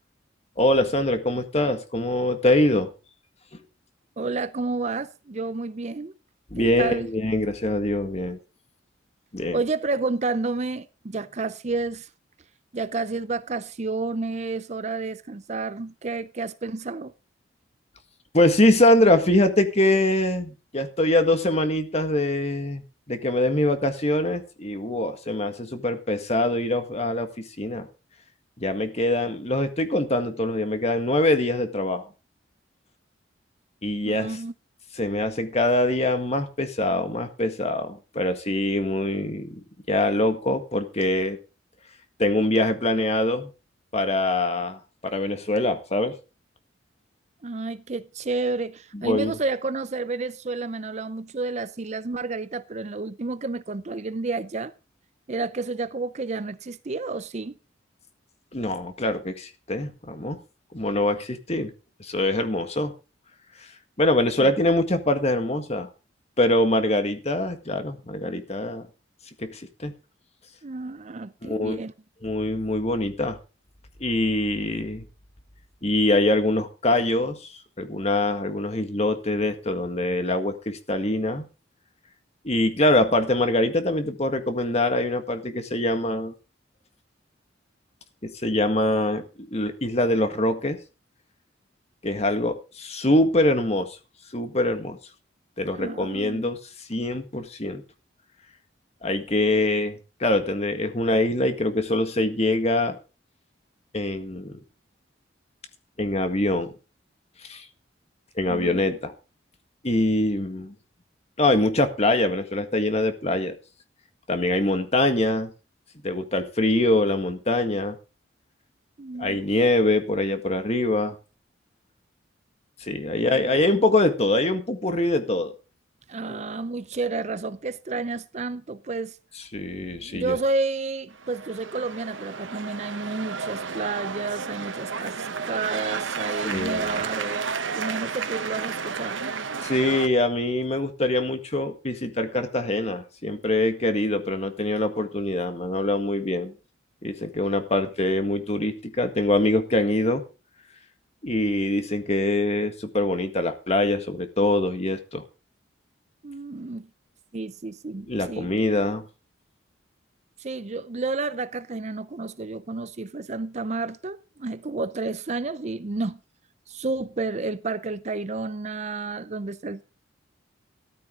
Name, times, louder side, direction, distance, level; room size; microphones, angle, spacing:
voice 1, 0.6-2.9 6.5-8.4 9.3-9.6 18.3-27.9 28.6-32.1 33.8-34.4 34.9-41.4 42.2-43.5 43.9-46.2 48.9-49.4 58.5-60.4 60.7-61.7 62.0-62.9 63.6-63.7 64.0-65.9 66.4-68.9 69.4-69.9 71.4-71.8 72.2-73.4 74.0-75.1 75.8-81.5 82.4-86.3 88.2-90.8 92.0-94.0 94.3-95.0 95.6-97.8 99.0-103.0 103.9-104.5 106.0-106.7 107.4-107.7 108.4-109.1 109.8-110.7 111.4-113.6 114.3-115.5 116.0-118.0 119.2-121.2 122.8-125.5 126.3-126.4 129.5-130.4 136.4-137.0 139.6-146.5 147.0-150.2 151.2-155.2 158.1-159.0, left 1 dB, 35° left, 1.8 m, -24 dB
voice 2, 4.2-6.1 6.6-7.1 9.5-12.1 12.7-17.1 34.0-34.5 47.4-54.7 55.3-57.5 64.4-64.5 70.6-71.9 95.8-96.5 108.5-109.0 119.0-119.4 123.2-123.6 126.1-129.2 129.8-139.2 156.2-156.9 157.3-158.7 160.4-166.2 166.7-169.8, right 3 dB, 35° right, 0.6 m, -30 dB
sound 1, 131.2-140.1, right 5 dB, 85° right, 1.0 m, -31 dB
14.0 x 12.0 x 3.7 m
head